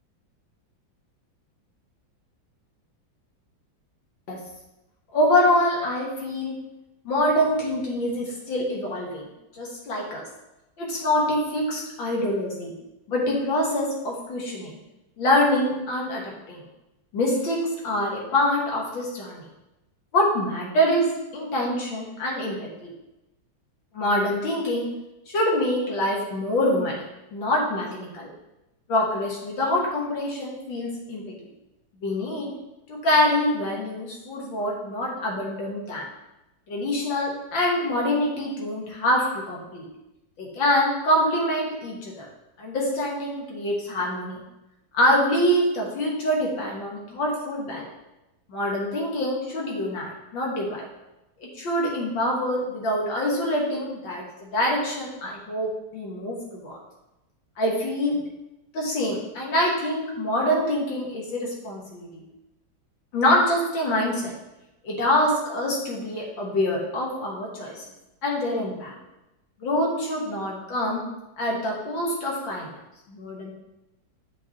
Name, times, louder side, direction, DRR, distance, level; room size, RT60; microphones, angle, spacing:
voice 1, 5.1-6.6 7.1-9.2 9.5-10.2 10.8-12.7 13.1-14.7 15.2-16.2 16.5-16.6 17.1-19.4 20.1-22.9 23.9-24.9 25.3-27.0 27.3-28.3 28.9-31.2 32.0-32.5 32.9-36.1 36.7-39.9 40.4-42.3 42.6-44.4 44.9-47.9 48.5-50.9 51.4-56.8 57.6-58.2 58.7-62.1 63.1-64.3 64.8-67.8 68.2-69.0 69.6-71.0 71.4-72.7 73.1-73.5, left 1 dB, 75° left, -2 dB, 2.1 m, -25 dB
9.9 x 4.9 x 2.9 m, 0.96 s
omnidirectional pair, 2.1 m